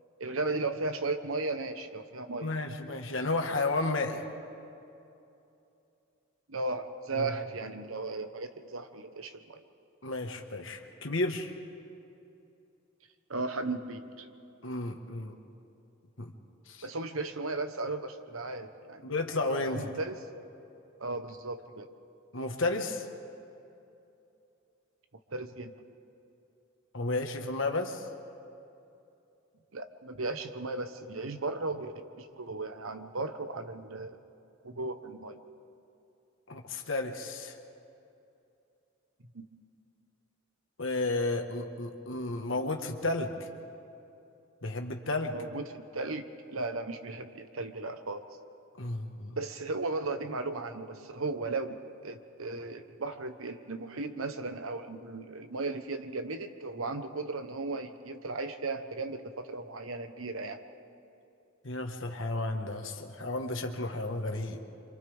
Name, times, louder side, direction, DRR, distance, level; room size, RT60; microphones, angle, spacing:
voice 1, 0.2-2.5 6.5-9.6 13.3-14.3 16.8-19.1 19.6-20.2 21.0-21.9 25.3-25.7 29.7-34.2 34.6-35.4 39.3-39.5 45.3-48.2 49.4-60.6, right 3 dB, 90° right, 8 dB, 1.2 m, -36 dB
voice 2, 2.4-4.2 7.1-7.3 10.0-11.5 14.6-15.4 16.2-16.3 16.7-16.8 19.0-19.9 22.3-23.1 26.9-28.0 36.5-37.6 40.8-43.5 44.6-45.3 48.8-49.4 61.6-64.6, left 2 dB, 65° left, 4 dB, 1.6 m, -32 dB
28.0 x 26.0 x 3.6 m, 2.7 s
head